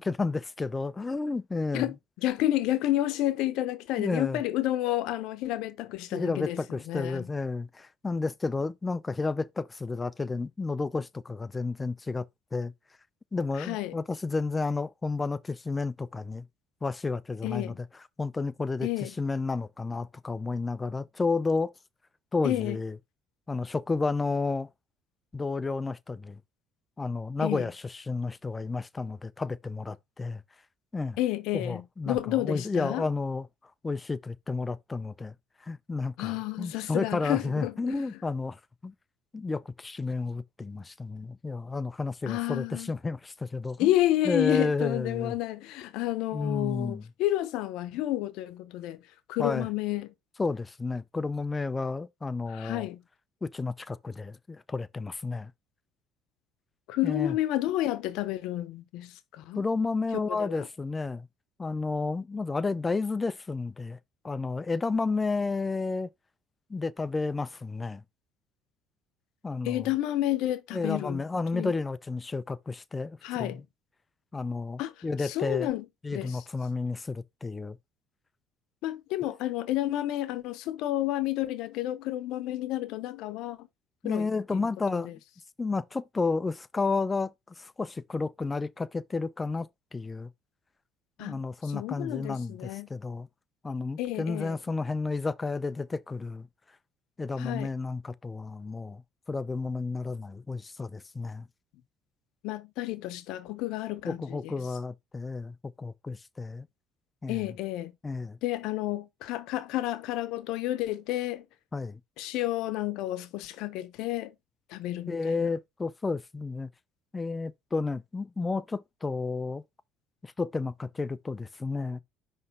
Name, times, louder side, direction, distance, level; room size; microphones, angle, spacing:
voice 1, 0.0-1.9 4.0-4.4 6.1-12.3 12.5-12.7 13.3-16.4 16.8-17.9 18.2-21.7 22.3-23.0 23.5-24.7 25.3-26.4 27.0-30.4 30.9-31.2 31.5-33.5 33.8-35.3 35.6-38.9 39.3-43.9 44.2-45.4 46.3-47.0 49.4-49.7 50.4-52.9 53.4-55.5 57.0-57.4 59.5-61.3 61.6-64.0 64.2-66.1 66.7-68.0 69.4-69.9 70.7-73.6 74.3-75.7 76.0-77.8 84.0-85.1 85.6-87.3 87.6-90.3 91.2-93.3 93.6-96.5 97.2-99.0 99.3-101.5 104.1-106.7 107.2-107.5 108.0-108.4 111.7-112.0 115.1-116.7 117.1-119.6 120.2-122.0, left 3 dB, 20° left, 0.5 m, -31 dB
voice 2, 1.7-7.3 13.6-14.0 17.4-17.8 18.8-19.1 22.4-22.8 27.4-27.7 31.2-33.0 36.2-38.1 42.2-42.9 43.8-49.0 49.3-50.1 52.5-53.0 56.9-59.6 60.3-60.7 69.6-71.3 71.5-71.7 73.2-73.6 74.8-74.9 75.2-75.8 76.1-76.4 78.8-83.7 84.0-85.1 91.2-91.4 91.7-92.9 94.0-94.6 97.4-97.7 102.4-104.5 107.3-107.9 108.4-111.4 112.2-114.3 114.7-115.5, left 15 dB, 75° left, 0.8 m, -30 dB
5.6 x 3.2 x 5.4 m
supercardioid pair, 90°, 0 cm